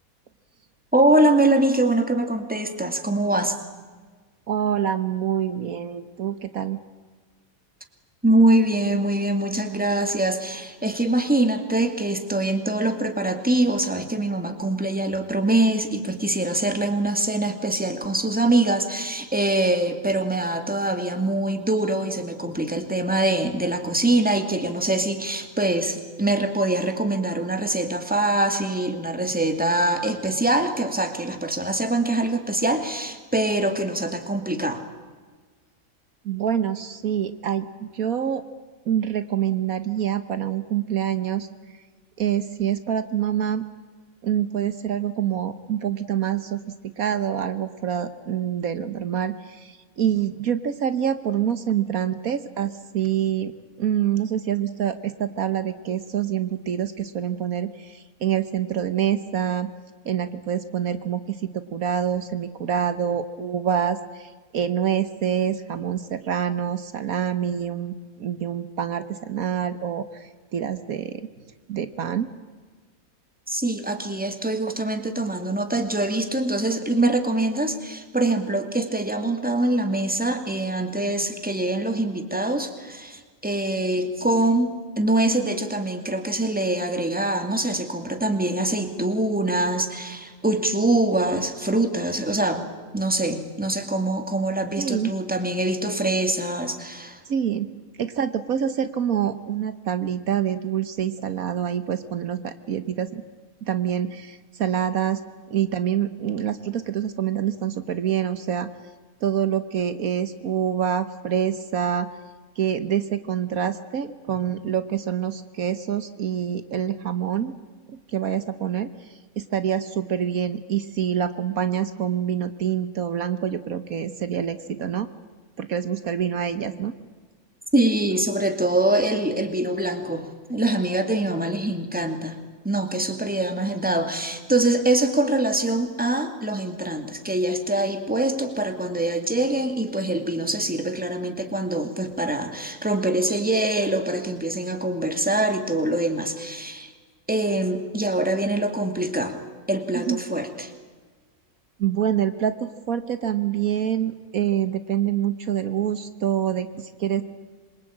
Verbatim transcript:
Hola Melanie, qué bueno que me contestas. ¿Cómo vas? Hola, muy bien. ¿Y tú qué tal? Muy bien, muy bien, muchas gracias. Es que imagínate que estoy en todos los preparativos, sabes que mi mamá cumple ya el otro mes y pues quisiera hacerle una cena especial con sus amigas, eh, pero me da todavía muy duro y se me complica el tema de, de la cocina y que yo no sé si pues me re- podías recomendar una receta fácil, una receta especial, que o sea, que las personas sepan que es algo especial, pero que no sea tan complicado. Bueno, sí, ay- yo recomendaría para un cumpleaños, eh, si es para tu mamá, mm, puede ser algo como un poquito más sofisticado, algo fuera mm, de lo normal. Y yo empezaría por unos entrantes, así, mm, no sé si has visto esta tabla de quesos y embutidos que suelen poner en el centro de mesa, en la que puedes poner como quesito curado, semicurado, uvas, eh, nueces, jamón serrano, salami y un, y un pan artesanal o tiras de, de pan. Sí, aquí estoy justamente tomando notas. Yo he visto, entonces, ¿me recomiendas, por ejemplo, que esté ya montado en la mesa eh, antes que lleguen los invitados eh, con nueces? De hecho, también creo que se le agrega, no sé, se compra también aceitunas, uchuvas, frutas, o sea, no sé, no sé cómo, cómo lo has visto Sí, tú. También he visto fresas. sí, exacto. Puedes hacer como una tablita de dulce y salado. Ahí puedes poner las galletitas también saladas. Y también mm, las frutas que tú estás comentando están súper bien. O sea, todo lo que es uva, fresa, que de ese contraste con lo que son los quesos y el jamón que vayas a poner, estaría súper bien. Y si lo acompañas con vino tinto o blanco, yo creo que sería el éxito, ¿no? Porque les gusta el vino a ellas, ¿no? Sí, sobre todo el, el vino blanco. Las amigas de mi mamá les encanta. No, qué súper idea me has dado. Entonces, eso es con relación a los entrantes, que ya esté ahí puesto para cuando ellas lleguen y pues el vino se sirve claramente cuando, pues para romper ese hielo, para que empiecen a conversar y todo lo demás. Eh, y ahora viene lo complicado, el plato fuerte. Bueno, el plato fuerte también eh, depende mucho del gusto, de si quieres.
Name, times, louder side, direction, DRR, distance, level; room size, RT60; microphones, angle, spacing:
voice 1, 0.9-3.6 8.2-34.8 73.5-92.7 92.9-97.2 127.7-132.4 132.6-146.9 147.3-149.4 149.7-150.7, right 1 dB, 5° right, 7 dB, 2.4 m, -24 dB
voice 2, 4.5-6.8 36.2-38.4 38.9-41.5 42.2-43.6 44.2-46.6 47.0-53.5 53.8-59.7 60.0-67.9 68.2-71.2 71.7-72.3 94.8-95.1 97.3-97.7 98.0-103.2 103.7-105.2 105.5-108.7 109.2-112.1 112.6-117.5 117.9-118.9 119.4-125.1 125.6-126.9 149.9-150.2 151.8-157.2, right 9 dB, 70° right, 12 dB, 1.5 m, -26 dB
26.5 x 23.5 x 8.8 m, 1.4 s
omnidirectional pair, 1.6 m